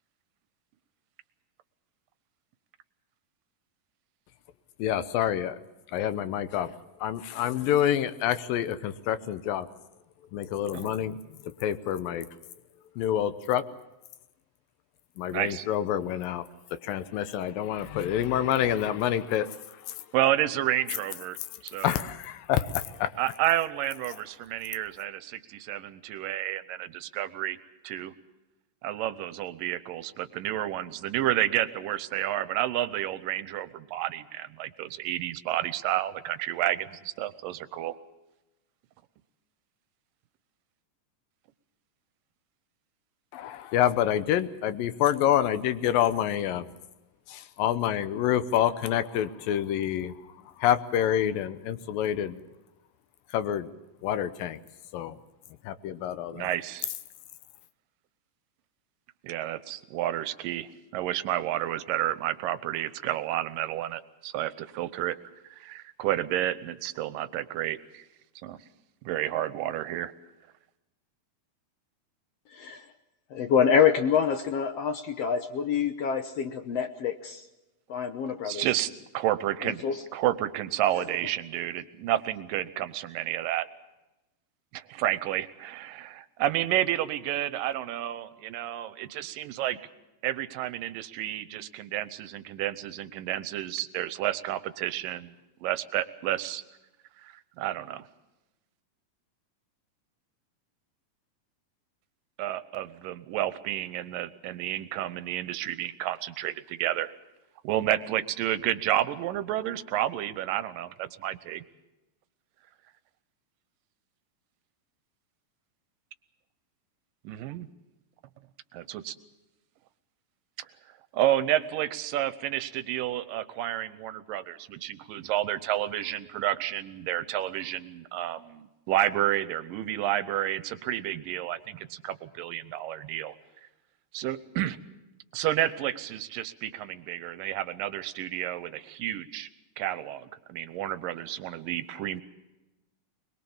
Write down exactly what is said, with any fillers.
Yeah, sorry, I had my mic off. I'm I'm doing actually a construction job, make a little money to pay for my new old truck. My nice. Range Rover went out. The transmission. I don't want to put any more money in that money pit. Well, it is a Range Rover, so I, I owned Land Rovers for many years. I had a sixty-seven two A and then a Discovery two. I love those old vehicles, but the newer ones, the newer they get, the worse they are. But I love the old Range Rover body, man, like those eighties body style, the country wagons and stuff. Those are cool. Yeah, but I did, I, before going, I did get all my, uh, all my roof all connected to the half buried and insulated covered water tanks. So I'm happy about all that. Nice. Yeah, that's water's key. I wish my water was better at my property. It's got a lot of metal in it, so I have to filter it quite a bit, and it's still not that great. So very hard water here. Go on, Eric and Ron, I was going to ask you guys, what do you guys think of Netflix buying Warner Brothers? It's just corporate con- corporate consolidation, dude. It, nothing good comes from any of that, frankly. I mean, maybe it'll be good. I don't know. You know, it just seems like every time an industry just condenses and condenses and condenses, there's less competition, less, be- less, I don't know. Uh, of the wealth being and the and the income and the industry being concentrated together. Will Netflix do a good job with Warner Brothers? Probably, but I don't know. That's my take. Mm-hmm. That's what's. Oh, Netflix uh, finished a deal acquiring Warner Brothers, which includes all their television production, their television um, library, their movie library. It's a pretty big deal. I think it's a couple billion dollar deal. So, so Netflix is just becoming bigger. They have another studio with a huge catalog. I mean, Warner Brothers is one of the pre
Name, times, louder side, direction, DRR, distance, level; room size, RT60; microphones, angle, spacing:
voice 1, 4.8-5.6 5.9-6.7 7.0-9.7 10.3-11.2 11.4-12.3 13.0-13.6 15.2-16.4 16.8-20.0 21.8-23.2 43.3-46.7 47.3-50.2 50.6-52.4 53.3-53.7 54.0-54.6 54.9-55.2 55.6-56.6, left 10 dB, 90° left, 13 dB, 2.8 m, -27 dB
voice 2, 15.3-15.7 20.1-21.4 21.6-22.0 23.2-27.6 27.8-28.1 28.8-38.0 56.3-56.9 59.2-65.2 65.6-68.0 68.4-68.6 69.1-70.1 78.5-79.8 80.1-83.7 84.7-89.8 90.2-95.3 95.6-96.6 97.2-98.1 102.4-107.1 107.6-111.6 117.2-117.7 118.7-119.2 120.6-120.7 121.1-133.3 134.1-134.8 135.3-139.5 139.8-142.2, right 13 dB, 80° right, 15 dB, 2.5 m, -30 dB
voice 3, 72.5-72.9 73.3-77.5 77.9-78.8 79.6-80.1 80.9-81.3, left 7 dB, 70° left, 8 dB, 1.6 m, -26 dB
22.5 x 22.0 x 7.2 m, 1.0 s
omnidirectional pair, 3.9 m